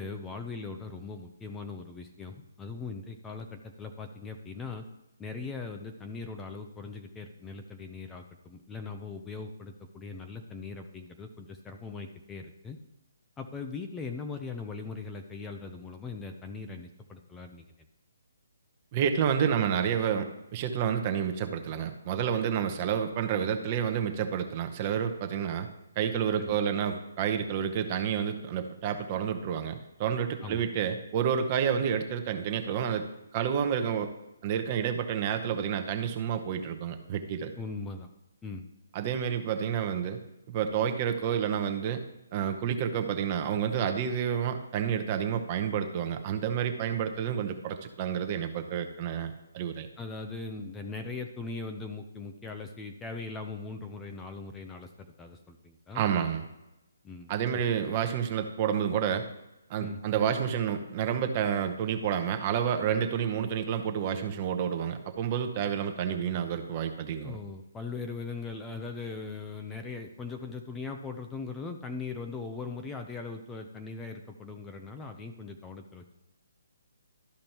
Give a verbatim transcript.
வாழ்வியலோட ரொம்ப முக்கியமான ஒரு விஷயம். அதுவும் இன்றைய காலகட்டத்தில பார்த்தீங்க அப்படின்னா, நெறைய வந்து தண்ணீரோட அளவு குறைஞ்சுகிட்டே இருக்கு. நிலத்தடி நீர் ஆகட்டும், இல்ல நாம உபயோகப்படுத்தக்கூடிய நல்ல தண்ணீர் அப்படிங்கிறது கொஞ்சம் சிரமமாயிக்கிட்டே இருக்கு. அப்ப வீட்ல என்ன மாரியான வழிமுறைகள கையாள்றது மூலமா இந்த தண்ணீர மிச்சப்படுத்தலாம்னு நீங்க நினைக்கிறீங்க? வீட்ல வந்து நம்ம நெறைய வ விஷயத்துல வந்து தண்ணீய மிச்சப்படுத்தலாங்க. முதல்ல வந்து நம்ம செலவு பண்ற விதத்திலேயே வந்து மிச்சப்படுத்தலாம். சில பேர் பார்த்தீங்கன்னா, கை சரி. கழுவுறக்கோ இல்லன்னா காய்கறி கழுவுறக்கு தண்ணிய வந்து அந்த டேப்ப தொறந்து விட்டுருவாங்க. தொறந்து விட்டு ஆமா. கழுவிட்டு ஒரு ஒரு காயா வந்து எடுத்து எடுத்து தனித்தனியா கழுவுவாங்க. அந்த கழுவாம இருக்க அந்த இருக்க இடைப்பட்ட நேரத்தில பார்த்தீங்கன்னா, தண்ணி சும்மா போயிட்டு இருக்குங்க வெட்டில. உண்மதான். ம். அதேமாரி பார்த்தீங்கன்னா வந்து, இப்ப துவைக்கிறக்கோ இல்லன்னா வந்து அ குளிக்கிறக்கோ பார்த்தீங்கன்னா, அவங்க வந்து அதிகமா தண்ணி எடுத்து அதிகமா பயன்படுத்துவாங்க. அந்த மாரி பயன்படுத்துறதும் கொஞ்சம் குறைச்சுக்கலாங்கிறது என்னை பொறுத்தவரைக்கான அறிவுரை. அதாவது இந்த நெறைய துணிய வந்து முக்கி முக்கி அலசி தேவையில்லாம மூன்று முறை, நான்கு முறைன்னு அலசுறது அத சொல்றீங்களா? ஆமாங்க. ம். சரி. அதேமாரி வாஷிங் மிஷின்ல போடும்போது கூட, அந் ம். அந்த வாஷிங் மிஷின் நிரம்ப த துணி போடாம, அளவா ரெண்டு துணி, மூணு துணிக்கெல்லாம் போட்டு வாஷிங் மிஷின் ஓட விடுவாங்க. அப்பம்போது தேவையில்லாம தண்ணி வீணாகறக்கு வாய்ப்பு ஓ! அதிகம். பல்வேறு விதங்கள். அதாவது நெறைய கொஞ்சம் கொஞ்சம் துணியா போடுறதுங்கிறதும், தண்ணீர் வந்து ஒவ்வொரு முறையும் அதே அளவு த தண்ணி தான் இருக்கப்படுங்கிறனால, அதையும் கொஞ்சம் கவனத்துல வச்சு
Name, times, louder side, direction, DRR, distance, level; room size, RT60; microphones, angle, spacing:
voice 1, 0.0-4.9 5.2-12.8 13.4-17.7 26.4-26.6 30.4-30.6 37.6-38.1 38.4-38.6 50.0-56.0 57.0-57.6 59.8-60.0 67.2-76.0, left 4 dB, 10° left, 5 dB, 0.5 m, -40 dB
voice 2, 18.9-25.7 26.0-33.1 33.3-34.1 34.4-37.5 38.9-40.2 40.5-42.0 42.3-49.9 55.9-56.4 57.3-59.2 59.7-67.4, right 8 dB, 30° right, 6 dB, 0.8 m, -29 dB
12.5 x 5.1 x 3.0 m, 0.94 s
hypercardioid pair, 150°, 0 cm